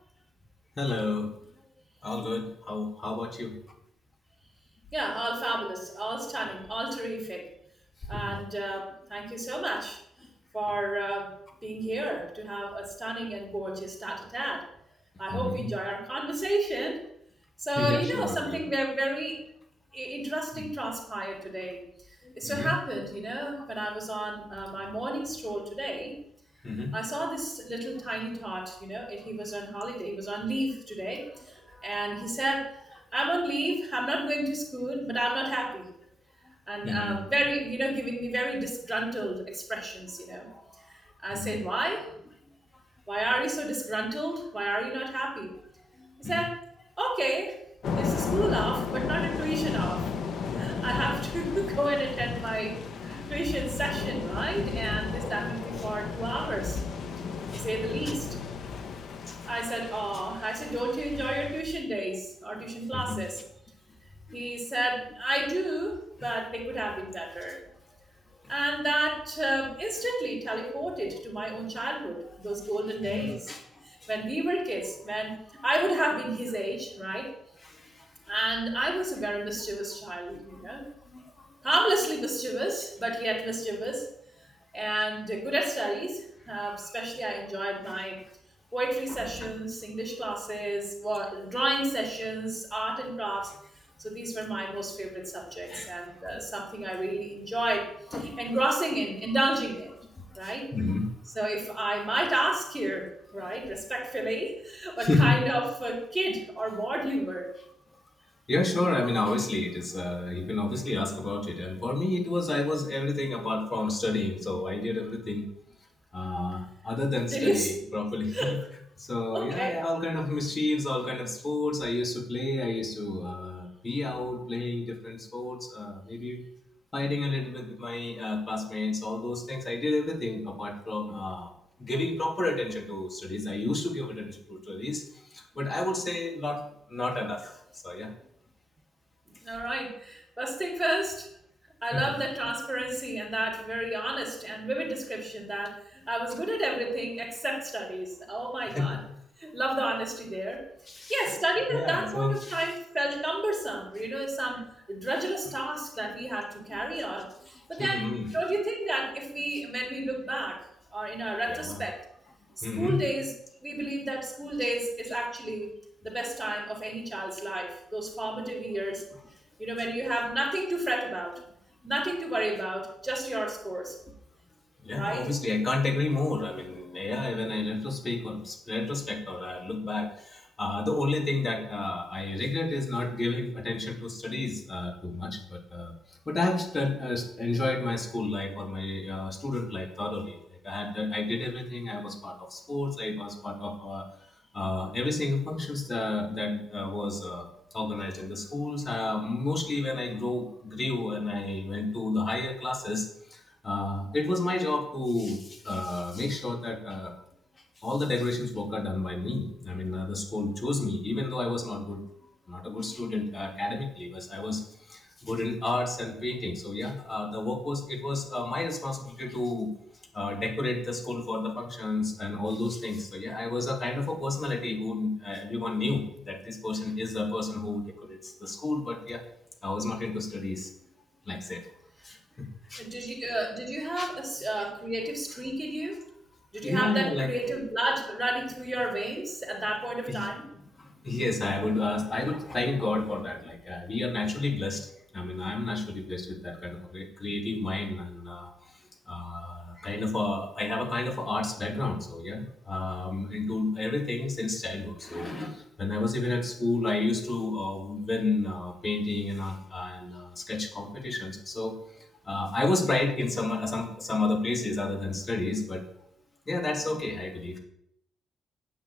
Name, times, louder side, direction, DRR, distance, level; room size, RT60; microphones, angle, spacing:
voice 1, 0.8-1.3 2.0-3.6 8.1-8.4 15.3-15.7 17.8-18.7 20.5-20.7 22.4-22.8 26.6-27.0 36.8-37.2 41.3-41.6 46.2-46.4 55.8-55.9 57.4-57.6 59.2-59.3 62.9-63.3 66.2-66.3 73.0-73.6 74.0-74.1 75.6-75.7 77.6-77.8 80.3-80.4 81.1-81.2 87.9-88.0 89.4-89.5 95.7-95.9 96.3-96.4 98.1-98.4 100.7-101.1 103.6-103.7 105.0-105.4 108.5-115.4 116.1-118.6 119.1-126.4 126.9-131.5 131.8-135.0 135.3-136.6 136.9-137.5 137.8-138.1 141.9-142.0 148.7-149.0 150.9-151.3 151.7-152.7 156.0-156.4 156.7-156.8 157.8-158.3 161.5-161.8 162.6-163.0 174.8-185.9 186.3-190.4 190.6-194.0 194.5-197.5 197.7-203.1 203.6-207.1 207.8-212.0 212.5-214.6 214.9-219.7 220.1-229.2 229.6-230.7 231.3-231.6 232.0-232.8 234.0-234.1 234.5-234.6 236.6-237.3 240.1-240.3 240.8-244.9 245.1-248.5 249.1-261.7 262.3-265.8 266.5-267.6, left 2 dB, 30° left, 3 dB, 2.7 m, -31 dB
voice 2, 4.9-7.5 8.1-10.0 10.5-11.4 11.6-14.7 15.2-17.0 17.6-19.4 19.9-21.9 22.4-26.2 26.9-32.8 33.1-35.9 36.7-40.5 41.2-42.1 43.1-45.5 46.2-46.6 47.0-47.6 48.0-50.1 50.5-56.8 57.5-58.4 59.5-63.3 64.3-67.6 68.5-73.4 73.8-77.3 78.3-80.8 81.6-84.1 84.7-88.2 88.7-93.5 94.0-99.9 100.3-100.7 101.3-107.5 117.3-117.7 118.3-118.6 119.3-119.8 139.4-141.3 141.8-149.0 149.4-150.6 151.1-158.1 158.3-160.6 160.9-162.0 162.6-163.3 163.6-165.7 166.0-169.0 169.6-171.4 171.8-174.0 174.9-175.3 232.8-236.0 236.5-240.5, right 1 dB, 5° right, -2 dB, 4.2 m, -31 dB
Thunder / Rain, 47.8-61.6, left 5 dB, 65° left, 1.2 m, -34 dB
9.8 x 7.4 x 8.6 m, 0.71 s
cardioid pair, 125°, 0 cm